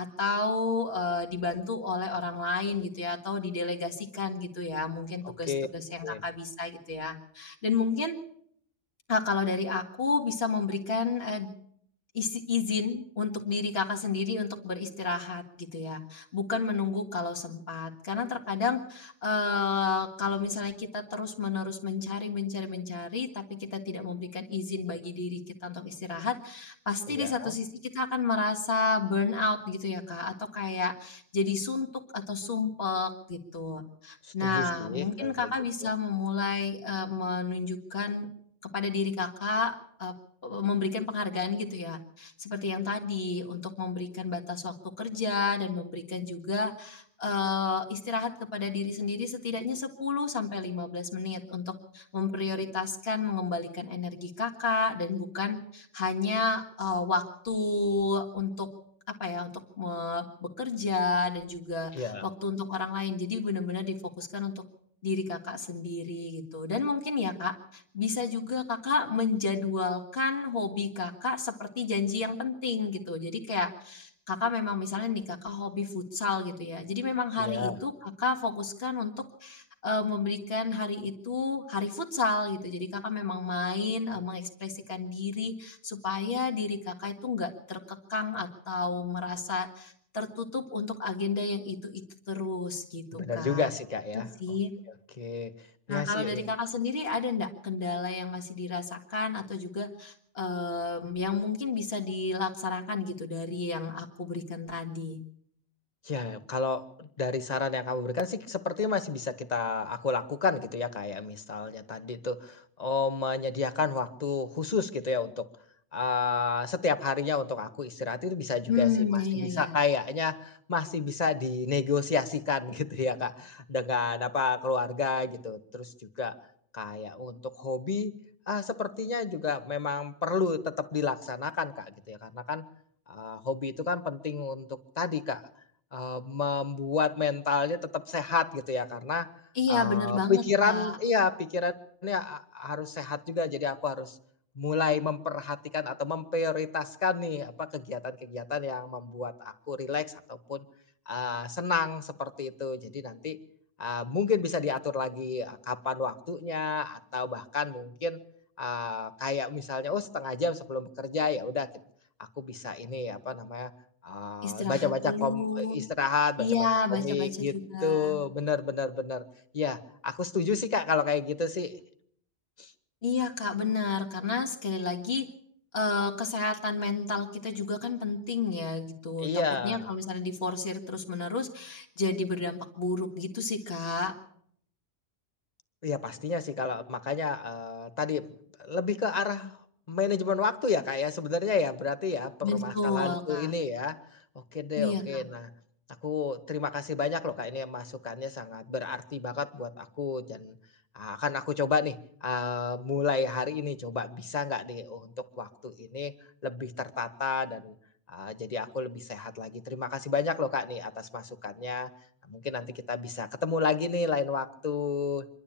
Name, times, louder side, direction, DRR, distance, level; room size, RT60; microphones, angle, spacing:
voice 1, 0.0-8.2 9.1-11.5 12.1-27.7 27.9-38.3 38.6-40.1 40.4-58.7 59.2-64.6 65.0-92.0 92.3-93.7 94.1-94.7 95.9-105.2 118.7-119.8 139.6-141.0 164.4-165.9 166.4-168.2 173.0-175.3 175.7-179.3 179.6-184.1 192.4-193.5 194.8-195.2, left 4 dB, 65° left, 1 dB, 2.1 m, -31 dB
voice 2, 27.1-27.5 34.2-35.5 61.9-62.2 77.4-77.8 93.1-94.3 95.2-95.5 95.9-96.4 106.0-115.5 115.9-126.3 126.7-128.1 128.5-132.6 133.1-135.4 135.9-139.3 139.7-141.7 142.0-144.2 144.6-150.6 151.1-153.4 153.8-158.2 158.6-161.7 162.2-163.7 164.0-167.5 167.8-169.3 169.5-171.8 172.6-172.7 179.2-179.9 185.8-188.3 188.6-189.6 189.9-194.0 194.3-195.5 196.0-200.6 200.9-206.1 206.4-207.8 208.1-211.9 212.3-215.3, left 5 dB, 40° left, 11 dB, 1.2 m, -31 dB
25.5 x 11.5 x 8.7 m, 0.66 s
omnidirectional pair, 1.2 m